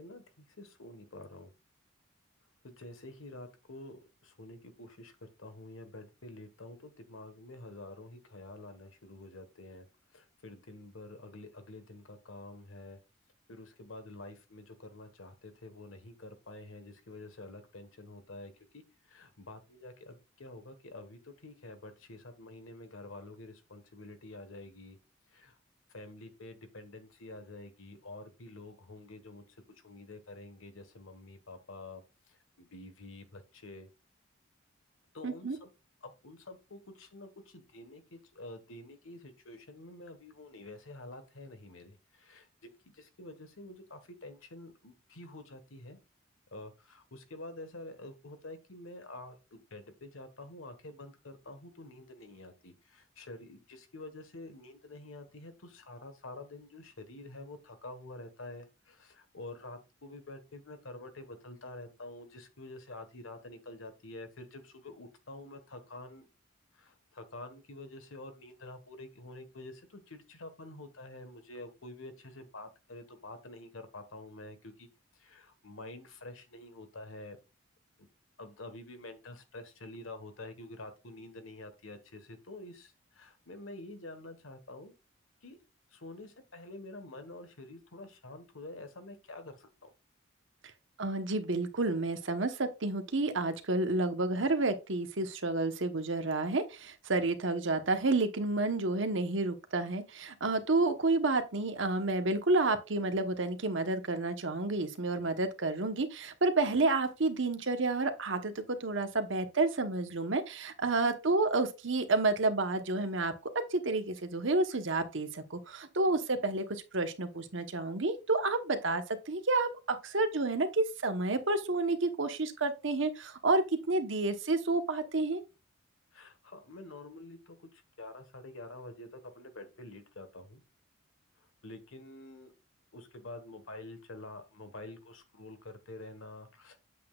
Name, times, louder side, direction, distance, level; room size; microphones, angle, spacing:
voice 1, 0.0-1.5 2.6-9.9 10.1-13.0 13.5-25.0 25.3-25.6 25.9-29.4 29.8-32.0 32.3-33.9 35.1-35.7 36.0-46.0 46.5-66.3 66.7-74.9 75.1-77.4 78.0-78.1 78.4-84.9 85.4-85.6 85.9-89.9 126.1-130.6 131.4-132.5 132.9-136.8, left 2 dB, 85° left, 1.4 m, -48 dB
voice 2, 35.2-35.6 91.0-113.3 113.7-125.4, right 2 dB, 70° right, 1.1 m, -30 dB
8.3 x 7.9 x 2.4 m
head